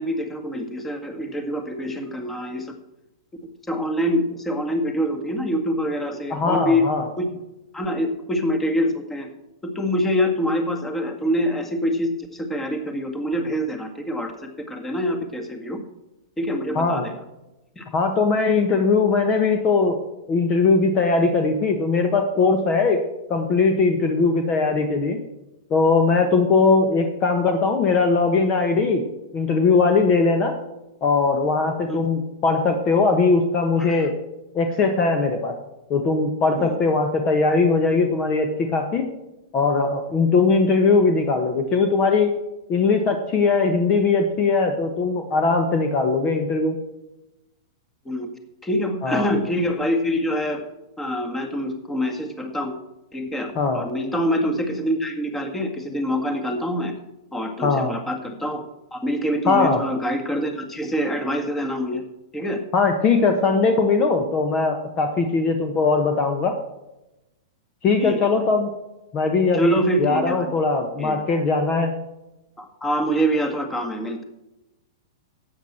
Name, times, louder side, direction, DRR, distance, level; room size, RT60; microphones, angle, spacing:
voice 1, 0.0-2.7 3.7-6.9 7.2-7.3 7.7-9.3 9.6-15.8 16.4-17.1 17.8-17.9 31.9-32.0 33.8-34.0 36.6-36.7 48.1-48.3 48.6-50.6 51.0-52.7 53.1-56.9 57.3-58.6 58.9-62.0 62.3-62.6 68.0-68.2 69.5-70.5 71.0-71.2 72.6-74.2, equal, 10° left, 5 dB, 1.9 m, -25 dB
voice 2, 6.3-7.1 16.7-17.1 17.9-23.0 23.3-25.2 25.7-29.0 29.3-30.5 31.0-34.1 34.5-35.5 35.9-39.0 39.5-42.3 42.7-46.8 49.0-49.3 53.5-53.9 57.6-57.9 59.5-59.8 62.7-66.5 67.8-68.7 69.1-71.9, left 4 dB, 35° left, 5 dB, 1.3 m, -20 dB
12.5 x 8.9 x 4.4 m, 0.96 s
hypercardioid pair, 110°, 2 cm